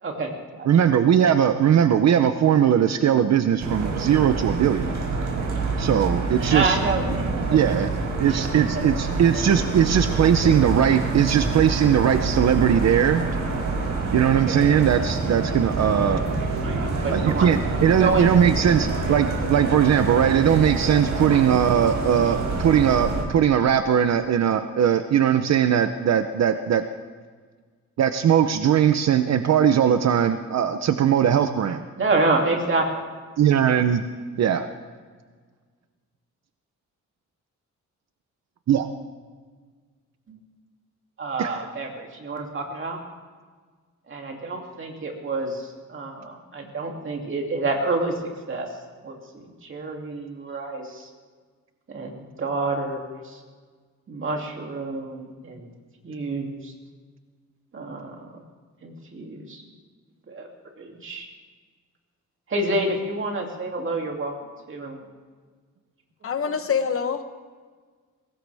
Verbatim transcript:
Okay. Gotcha. Remember, we have a remember we have a formula to scale a business from zero to a billion. So it's just yeah, it's it's it's it's just it's just placing the right it's just placing the right celebrity there. You know what I'm saying? That's that's gonna uh like you can't it doesn't it don't make sense like like for example, right? It don't make sense putting a uh putting a putting a rapper in a in a uh, you know what I'm saying that that that that that smokes, drinks, and, and parties all the time uh, to promote a health brand. No, no, exactly. You know what I mean? Yeah. Yeah. Uh, beverage. You know what I'm talking about? And I don't think it was, uh, I don't think it, it had early success. Let's see, Jerry Rice and Daughters, Mushroom, Infused, uh, Infused beverage. Hey, Zaid, if you want to say hello, you're welcome to. And I want to say hello.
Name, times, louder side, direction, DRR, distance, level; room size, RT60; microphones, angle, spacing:
voice 1, 0.0-0.7 6.4-7.6 8.3-9.4 16.6-17.6 18.0-18.3 31.6-33.1 40.3-40.4 41.2-43.0 44.1-48.7 49.0-51.1 51.9-53.4 54.1-55.7 56.0-56.7 57.7-58.3 58.8-59.6 60.3-60.5 60.8-61.3 62.5-64.3 64.7-65.1 66.2-66.3, right 2 dB, 40° right, 1 dB, 2.7 m, -28 dB
voice 2, 0.7-4.9 5.8-6.8 7.5-7.9 8.2-13.2 14.1-16.2 17.1-26.8 28.0-31.8 33.4-34.0 34.4-34.7 38.7-38.9 41.4-41.5, right 9 dB, 55° right, 9 dB, 0.7 m, -20 dB
sound 1, 3.6-23.2, right 3 dB, 80° right, 4.7 m, -26 dB
voice 3, 66.2-67.2, left 6 dB, 45° left, 8 dB, 1.0 m, -25 dB
22.0 x 18.5 x 3.5 m, 1.5 s
wide cardioid pair, 175°, 31 cm